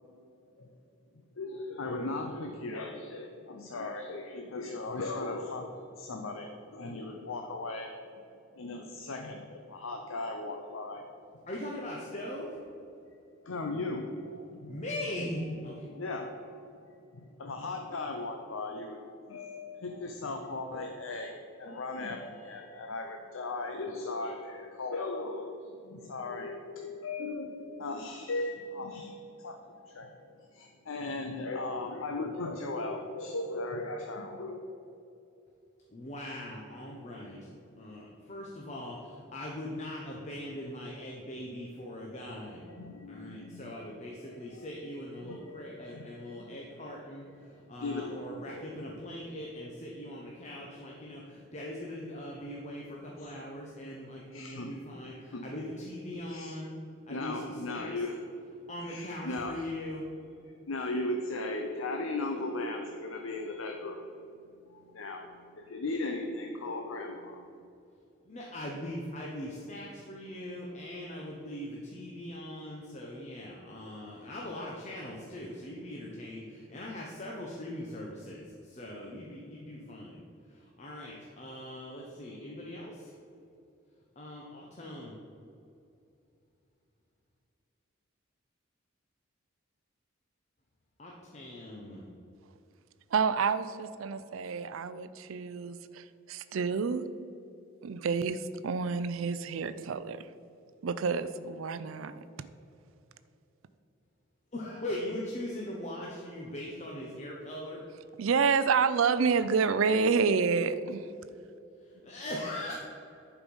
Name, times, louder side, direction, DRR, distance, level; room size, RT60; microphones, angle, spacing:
voice 1, 1.4-5.7 6.0-8.0 8.5-11.1 12.9-13.0 13.4-14.8 15.8-30.2 30.5-34.6 42.7-43.7 44.3-44.6 45.2-46.6 47.8-48.7 53.2-53.4 54.3-54.7 55.3-55.5 56.2-56.6 57.1-58.2 58.8-59.7 60.6-67.6, left 2 dB, 80° left, 4 dB, 0.7 m, -37 dB
voice 2, 11.5-12.6 14.7-15.8 35.9-37.5 37.8-42.6 43.1-56.7 57.1-58.0 58.7-60.0 68.2-80.2 80.5-83.1 84.2-85.1 91.0-92.1 104.5-107.8 111.8-112.7, left 1 dB, 35° left, -2 dB, 0.9 m, -40 dB
voice 3, 93.1-97.0 97.8-100.2 100.8-102.2 108.2-111.0, right 5 dB, 80° right, 13 dB, 0.4 m, -28 dB
11.0 x 4.8 x 5.3 m, 2.7 s
head